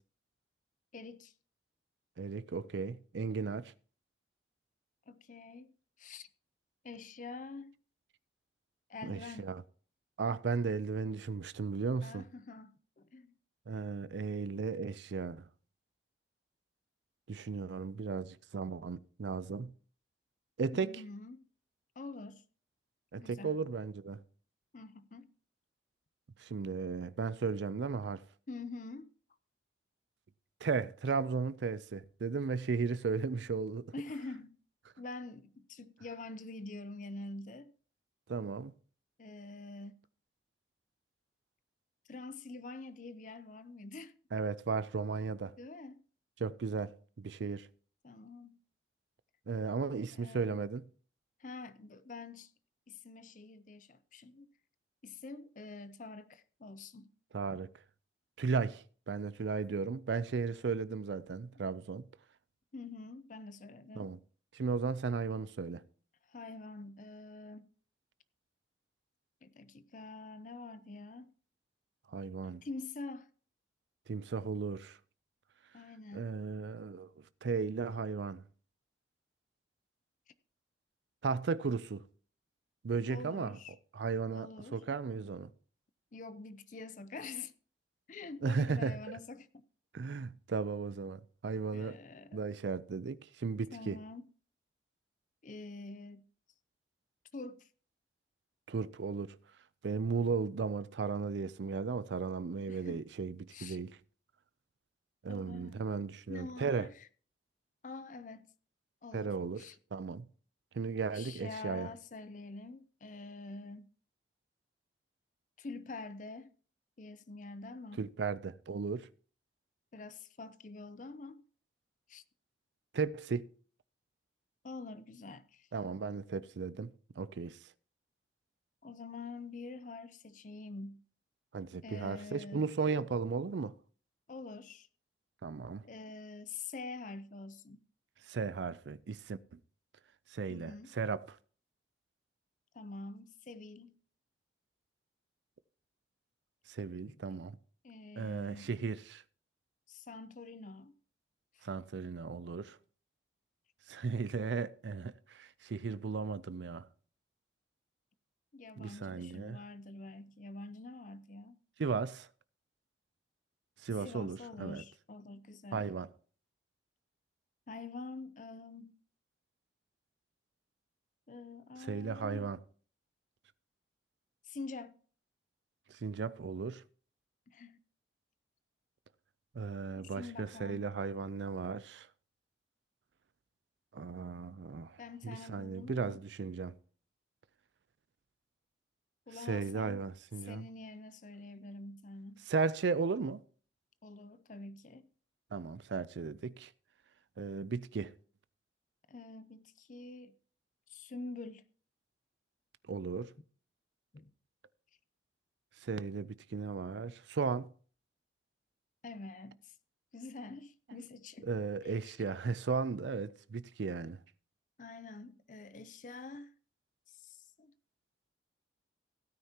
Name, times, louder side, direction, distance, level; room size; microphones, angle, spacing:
voice 1, 0.9-1.3 5.1-5.7 6.0-6.3 6.8-7.7 8.9-9.5 12.0-13.3 20.7-21.4 22.0-22.4 23.2-23.6 24.7-25.3 28.5-29.1 33.9-34.6 35.0-37.7 39.2-40.0 42.1-44.1 45.6-46.0 48.0-48.6 50.1-50.6 51.4-52.5 52.9-54.5 55.0-57.1 62.7-64.1 66.3-67.7 69.4-71.3 72.6-73.3 75.7-76.3 83.1-83.7 84.3-84.8 86.1-87.5 88.1-89.6 91.7-92.4 93.7-94.3 95.4-96.3 97.3-97.7 102.7-103.0 103.5-103.8 105.3-105.8 106.3-107.1 107.8-108.5 109.0-109.3 109.6-109.8 111.1-113.9 115.6-116.5 117.0-118.1 119.9-121.4 122.1-122.2 124.6-125.8 128.8-131.0 131.8-132.7 134.3-134.9 135.8-137.8 140.5-140.9 142.7-144.0 147.3-147.4 147.8-148.7 149.9-150.9 151.5-151.6 158.5-161.6 164.0-165.9 167.7-169.0 171.3-172.5 174.4-175.0 177.5-177.8 180.2-180.9 185.0-186.2 189.3-190.0 190.4-192.4 194.0-195.1 199.1-200.3 200.9-201.6 204.1-204.3 209.0-209.8 210.1-211.5 211.8-212.1 214.8-216.5 217.1-217.7, left 3 dB, 45° left, 0.6 m, -46 dB
voice 2, 2.2-3.7 9.0-9.6 10.2-12.2 13.7-15.5 17.3-19.7 20.6-21.0 23.1-24.2 26.4-28.2 30.6-33.9 38.3-38.7 44.3-45.5 46.4-47.7 49.5-50.8 57.3-57.7 58.4-62.0 64.0-64.2 64.5-65.8 72.1-72.6 74.1-75.0 76.1-77.1 77.4-78.4 81.2-82.0 82.8-83.6 83.9-85.5 88.4-89.2 89.9-92.0 92.3-94.0 98.7-99.4 99.8-104.0 105.2-106.9 109.1-109.7 109.9-110.3 110.7-111.9 118.0-119.1 122.9-123.5 125.7-127.6 131.5-133.7 135.4-135.8 138.3-139.6 140.3-141.4 146.7-147.6 148.2-149.2 151.6-152.8 153.9-156.9 158.8-159.6 161.8-162.3 163.8-164.8 165.7-166.1 171.8-172.6 175.9-176.8 179.5-182.1 183.9-186.8 189.4-190.7 192.5-193.4 195.5-196.7 197.4-198.1 202.9-203.3 205.8-207.7 211.4-214.2, right 5 dB, 80° right, 0.4 m, -35 dB
16.5 x 9.3 x 2.9 m
head